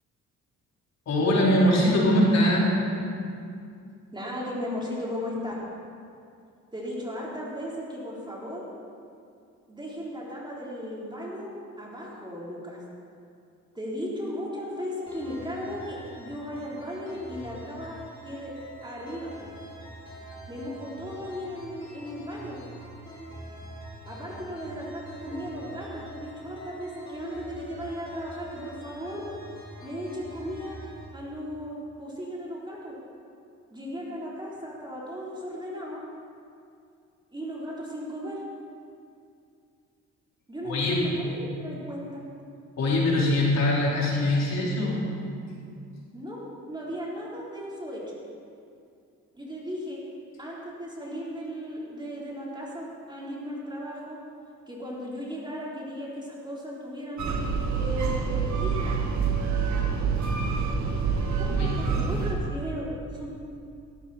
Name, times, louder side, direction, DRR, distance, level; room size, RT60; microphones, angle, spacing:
voice 1, 1.1-2.7 40.6-41.1 42.8-45.0 61.6-61.8, left 1 dB, 60° left, -5 dB, 4.5 m, -22 dB
voice 2, 4.1-5.6 6.7-8.7 9.7-12.8 13.7-18.0 18.2-18.6 18.8-19.3 20.5-22.6 24.1-29.3 29.8-30.8 31.1-33.0 33.7-36.0 37.3-38.4 40.5-42.2 46.1-46.4 46.7-48.2 49.3-50.0 50.4-54.2 54.7-57.2 57.7-59.0 61.4-63.3, equal, 15° right, -5 dB, 4.0 m, -36 dB
sound 1, 15.1-31.1, right 1 dB, 15° left, 3.5 m, -44 dB
sound 2, 57.2-62.4, right 5 dB, 70° right, 1.9 m, -26 dB
17.0 x 14.0 x 4.4 m, 2.4 s
cardioid pair, 90°, 30 cm